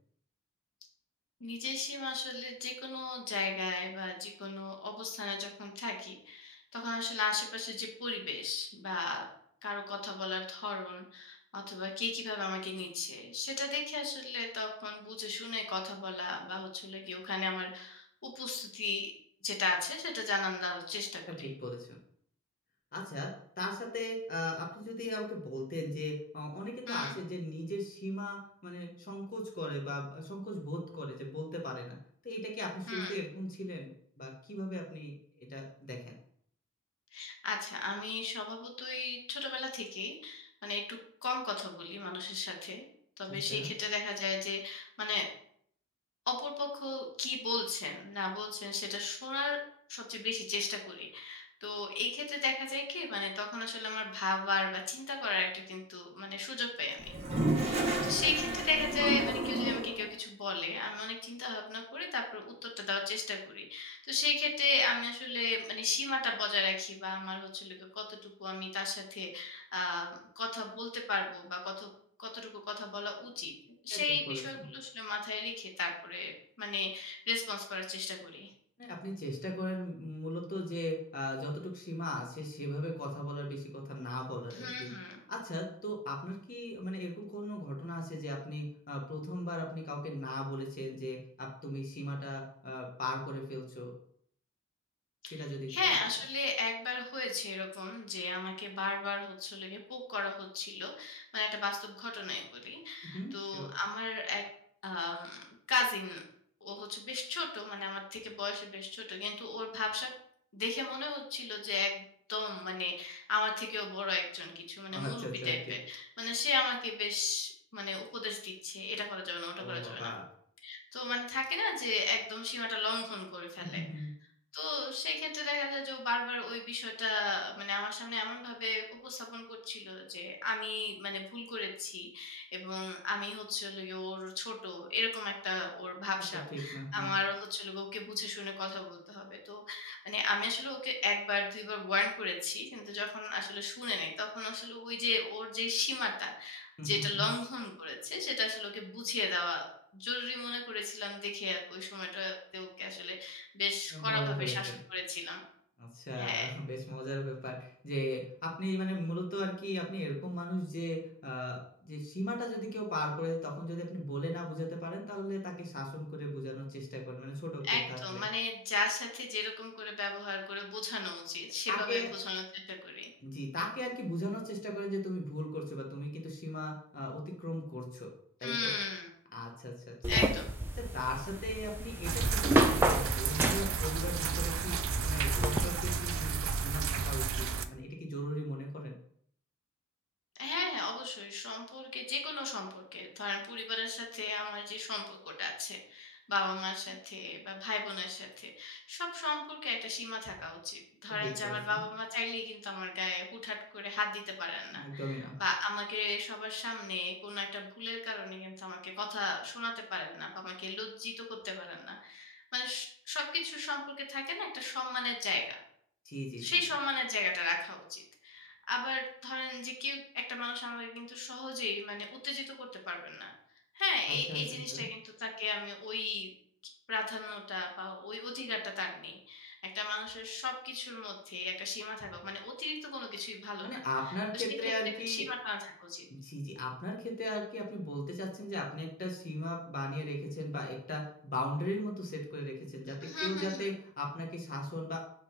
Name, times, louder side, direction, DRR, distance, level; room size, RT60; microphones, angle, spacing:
voice 1, 1.4-9.3 9.6-19.1 19.4-21.5 26.9-27.2 32.9-33.2 37.1-42.9 43.2-45.2 46.3-49.6 49.9-57.1 57.6-71.9 72.2-73.5 73.8-78.5 84.5-85.2 95.2-104.4 104.8-106.2 106.6-110.1 110.5-120.1 120.6-124.1 124.5-155.4 156.2-156.5 167.7-172.4 172.7-173.1 178.4-179.1 180.1-180.5 190.4-215.5 216.4-223.3 223.7-226.3 226.9-233.7 234.3-234.4 235.1-236.1 243.0-243.7, left 4 dB, 85° left, 3 dB, 1.3 m, -36 dB
voice 2, 21.3-21.9 22.9-32.0 32.2-33.9 34.2-36.1 43.3-43.7 73.9-74.0 74.3-74.4 78.8-84.9 85.3-93.9 95.2-95.7 103.1-103.7 114.9-115.5 119.6-120.2 123.6-124.1 136.5-137.1 146.8-147.3 153.9-154.7 155.8-168.2 171.7-172.1 173.2-178.1 178.4-178.7 179.3-180.1 180.8-184.8 185.0-188.9 201.2-201.8 204.7-205.3 216.0-216.4 224.1-224.4 224.7-224.8 233.6-235.2 236.1-245.0, left 1 dB, 40° left, 1 dB, 1.2 m, -38 dB
Toilet flush, 57.0-60.1, right 1 dB, 30° right, 1.1 m, -32 dB
sound 1, 180.0-185.6, right 1 dB, 10° right, 0.4 m, -31 dB
sound 2, 182.0-187.7, right 5 dB, 80° right, 0.4 m, -33 dB
5.2 x 3.7 x 5.1 m, 0.62 s
head